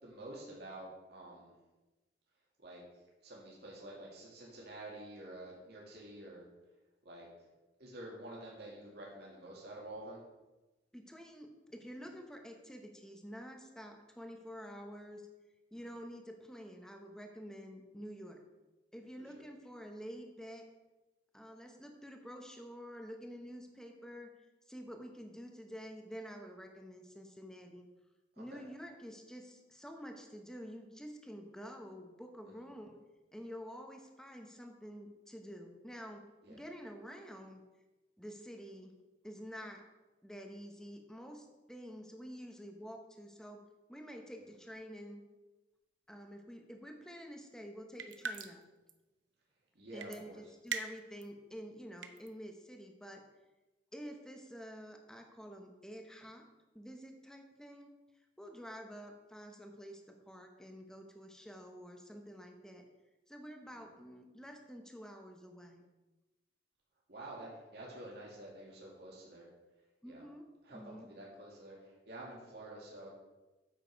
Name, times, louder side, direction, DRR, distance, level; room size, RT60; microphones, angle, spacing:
voice 1, 0.0-1.5 2.6-2.8 3.2-6.4 7.0-7.3 7.8-10.2 19.3-19.4 28.4-28.7 32.5-32.7 36.4-36.6 49.7-50.4 63.7-63.8 67.1-69.5 70.0-70.2 70.6-73.1, right 1 dB, 60° right, -4 dB, 2.2 m, -49 dB
voice 2, 10.9-15.3 15.7-18.4 18.9-20.7 21.3-24.3 24.7-27.9 28.4-33.0 33.3-37.6 38.2-38.9 39.2-39.8 40.2-43.6 43.9-45.2 46.1-48.6 49.9-53.3 53.9-56.5 56.7-57.9 58.4-62.9 63.3-65.8 70.0-70.4 70.7-71.1, equal, 5° left, 4 dB, 1.0 m, -49 dB
sound 1, 48.0-48.6 48.9-49.0 50.0-50.2 50.7-51.2 51.8-52.3, right 5 dB, 75° right, 0.8 m, -39 dB
9.1 x 7.2 x 4.7 m, 1.1 s
head